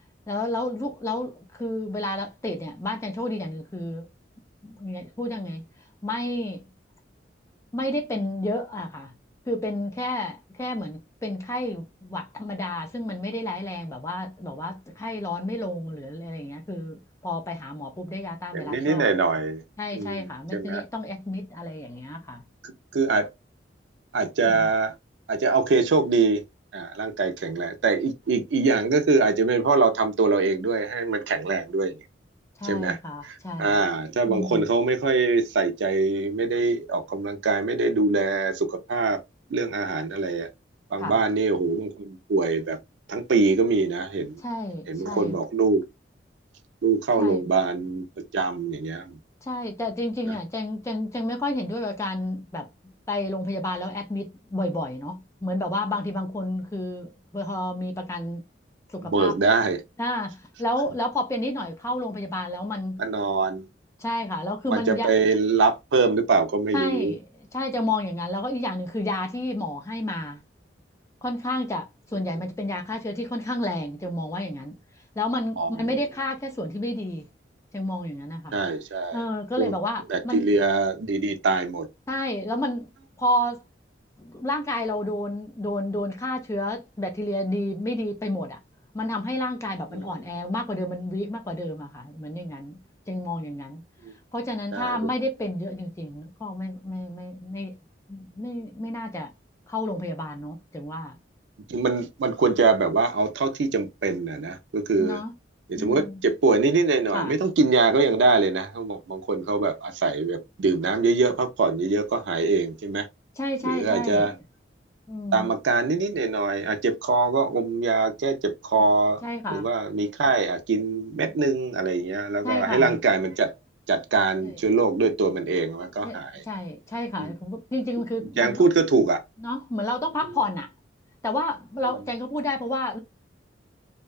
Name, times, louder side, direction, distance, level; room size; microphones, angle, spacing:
voice 1, 0.3-4.1 4.6-5.6 6.0-6.7 7.7-9.1 9.5-19.1 19.8-22.4 24.4-24.7 32.6-33.8 34.3-34.7 41.0-41.2 44.4-45.4 47.2-47.5 49.4-52.7 53.1-58.4 58.9-59.3 60.0-63.0 64.0-65.1 66.7-67.3 67.5-70.4 71.2-74.8 75.2-77.3 77.7-78.6 79.1-80.5 82.1-82.9 83.2-83.6 84.2-88.6 88.9-92.8 93.1-93.8 94.3-97.8 98.1-99.3 99.7-101.2 105.0-105.3 105.8-106.2 107.1-107.3 113.4-114.3 115.1-115.5 119.2-119.7 122.4-123.0 124.4-124.5 126.0-126.2 126.5-128.6 129.4-130.7 131.2-133.0, left 1 dB, 15° left, 0.4 m, -30 dB
voice 2, 18.5-19.6 19.9-20.3 20.5-20.8 22.6-23.3 24.1-24.9 25.3-26.4 26.7-32.0 32.6-33.0 33.2-39.2 39.5-40.5 40.9-42.8 43.1-44.4 44.9-45.8 46.8-48.1 48.3-49.2 59.0-59.8 63.0-63.7 64.7-67.1 75.6-75.9 78.5-79.2 79.6-79.7 80.1-81.9 89.9-90.1 94.0-94.1 94.7-95.0 101.7-105.2 105.7-113.1 113.6-114.3 115.3-119.2 119.5-123.5 123.9-126.4 127.2-127.3 128.4-129.2, right 4 dB, 80° right, 0.4 m, -23 dB
2.6 x 2.2 x 2.2 m
head